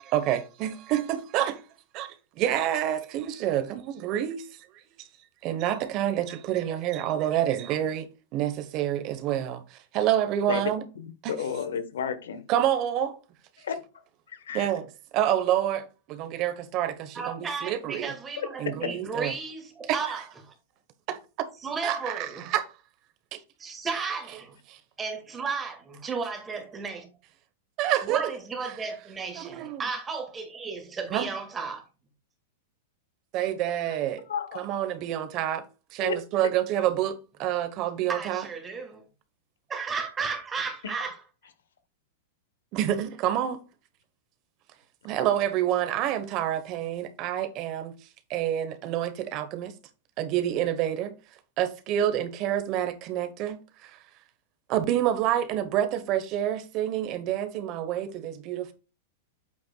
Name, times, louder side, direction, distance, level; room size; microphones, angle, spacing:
voice 1, 0.1-1.6 1.9-2.1 2.4-4.5 5.0-5.1 5.4-10.9 11.2-11.3 12.5-13.1 14.5-18.1 18.6-19.3 19.9-20.0 21.1-21.5 21.8-22.6 23.3-23.4 24.7-24.8 27.8-28.2 29.3-29.8 31.1-31.3 33.3-34.2 34.5-35.6 35.9-38.5 42.7-43.6 45.0-47.9 48.3-49.8 50.2-51.1 51.6-54.0 54.7-58.7, right 11 dB, 40° right, 1.1 m, -28 dB
voice 2, 11.0-12.4 13.6-13.7 14.3-14.7 18.8-18.9 34.3-34.6 36.0-36.2 40.8-40.9, left 7 dB, 90° left, 1.2 m, -32 dB
voice 3, 17.1-20.5 21.6-22.5 23.6-24.6 25.0-27.1 28.0-31.9 38.1-39.0 39.7-41.2, right 5 dB, 15° right, 2.0 m, -34 dB
8.4 x 7.7 x 2.3 m
hypercardioid pair, 135°, 0 cm